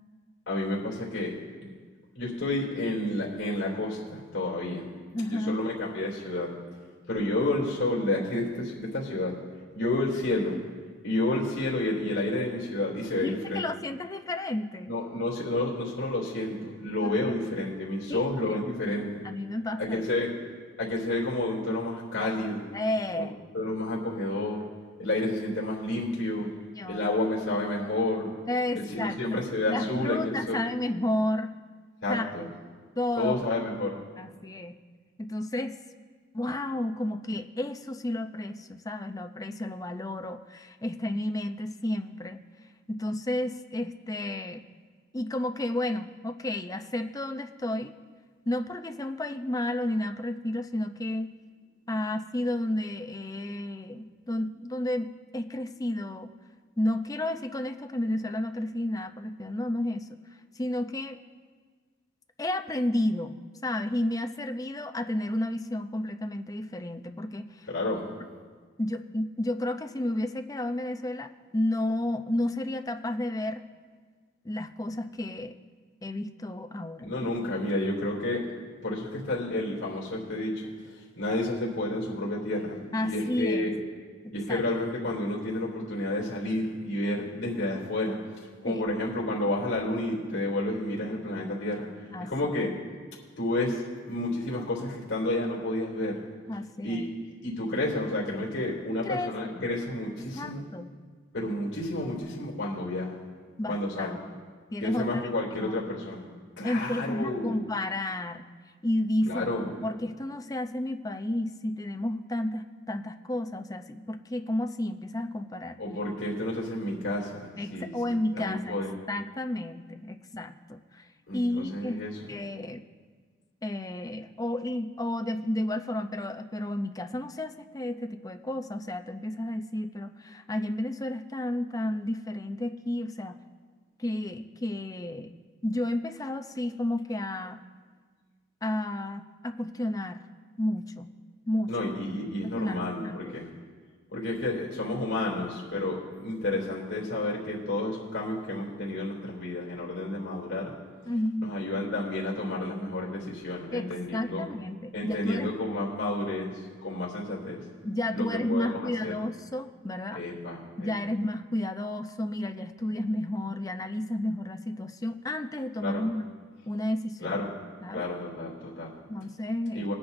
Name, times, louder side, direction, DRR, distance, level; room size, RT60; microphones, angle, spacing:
voice 1, 0.5-1.3 1.6-1.7 2.1-4.9 5.3-6.5 7.1-9.4 9.7-10.6 11.0-13.7 14.9-19.2 19.8-20.3 20.8-22.7 23.2-23.3 23.5-24.6 25.0-26.5 26.8-28.3 28.7-30.6 32.0-32.5 33.2-34.0 67.7-68.1 77.0-78.5 78.8-80.7 81.1-83.8 84.3-88.2 88.6-91.9 92.2-92.7 93.4-96.2 96.8-97.1 97.4-100.6 101.3-103.2 103.7-104.1 104.8-106.2 106.6-107.6 109.2-109.7 115.8-117.9 118.3-118.9 121.3-122.2 141.7-143.5 144.1-150.7 151.4-154.4 154.9-157.6 158.1-159.1 160.1-160.9 165.8-166.1 167.2-167.5 167.9-169.0 169.7-169.9, left 1 dB, 80° left, -5 dB, 2.9 m, -30 dB
voice 2, 5.1-5.6 13.1-14.9 17.0-17.5 18.1-18.6 19.2-20.1 22.7-23.4 26.4-27.0 28.5-31.5 32.1-32.5 33.0-33.4 34.2-34.7 35.2-35.8 36.3-42.4 42.9-44.6 45.1-47.9 48.5-51.3 51.9-56.3 56.8-60.1 60.6-61.2 62.4-63.3 63.6-67.7 68.8-71.3 71.5-73.6 74.4-75.5 76.0-77.3 82.9-83.7 84.5-84.6 88.6-88.8 92.1-92.5 96.5-97.1 99.0-99.7 100.3-100.9 103.6-104.4 104.7-105.3 105.5-105.9 106.6-108.5 108.8-109.5 109.8-115.8 117.6-118.8 119.1-121.1 121.3-122.0 122.3-122.8 123.6-133.4 134.0-135.3 135.6-137.6 138.6-140.2 140.6-141.1 141.5-141.9 142.4-143.4 151.1-151.5 153.7-155.5 157.8-160.2 160.8-166.3 166.7-167.4 167.8-168.1 169.1-169.9, left 1 dB, 20° left, 6 dB, 0.5 m, -32 dB
20.5 x 9.6 x 2.6 m, 1.5 s
head